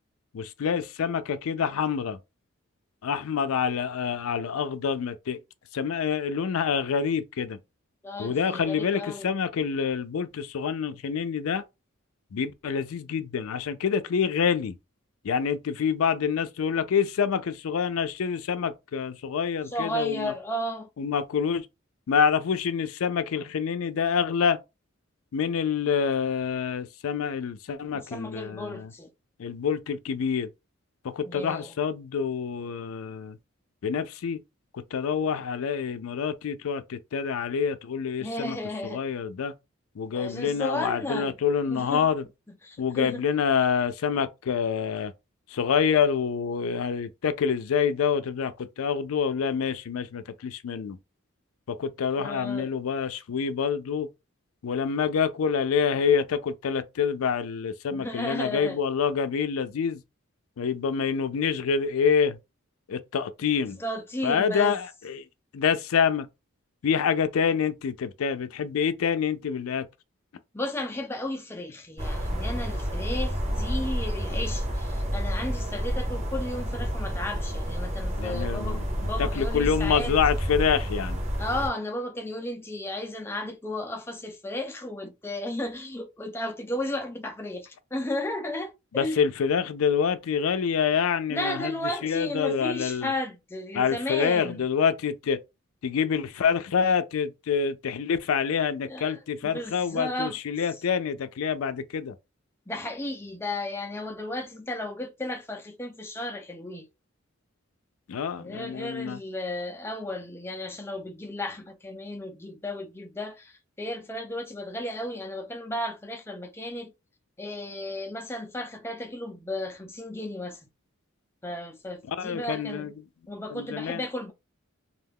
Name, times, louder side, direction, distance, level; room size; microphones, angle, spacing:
voice 1, 0.3-2.2 3.0-5.4 5.7-7.6 8.2-11.6 12.3-14.8 15.2-20.3 21.0-21.7 22.1-24.6 25.3-28.9 29.4-30.5 31.0-33.4 33.8-34.4 34.7-38.6 38.8-39.5 40.0-42.2 42.8-45.1 45.5-51.0 51.7-54.1 54.6-60.0 60.6-62.4 62.9-63.8 64.2-65.3 65.5-66.3 66.8-69.9 78.2-78.9 79.2-81.2 88.9-91.7 92.0-93.1 93.7-95.4 95.8-102.2 108.1-109.2 122.0-122.9 123.5-124.0, left 6 dB, 85° left, 0.4 m, -27 dB
voice 2, 8.0-9.3 19.7-20.9 27.9-29.1 31.2-31.7 38.2-39.0 40.1-41.4 41.7-42.1 42.6-43.2 52.2-52.7 57.9-58.8 63.8-64.8 70.5-80.2 81.4-89.2 91.3-94.7 98.9-100.4 102.7-106.9 108.4-116.9 117.4-120.7 121.4-122.9 123.3-124.3, left 1 dB, 10° left, 0.4 m, -34 dB
sound 1, 72.0-81.7, equal, 30° right, 0.8 m, -29 dB
2.3 x 2.2 x 3.4 m
head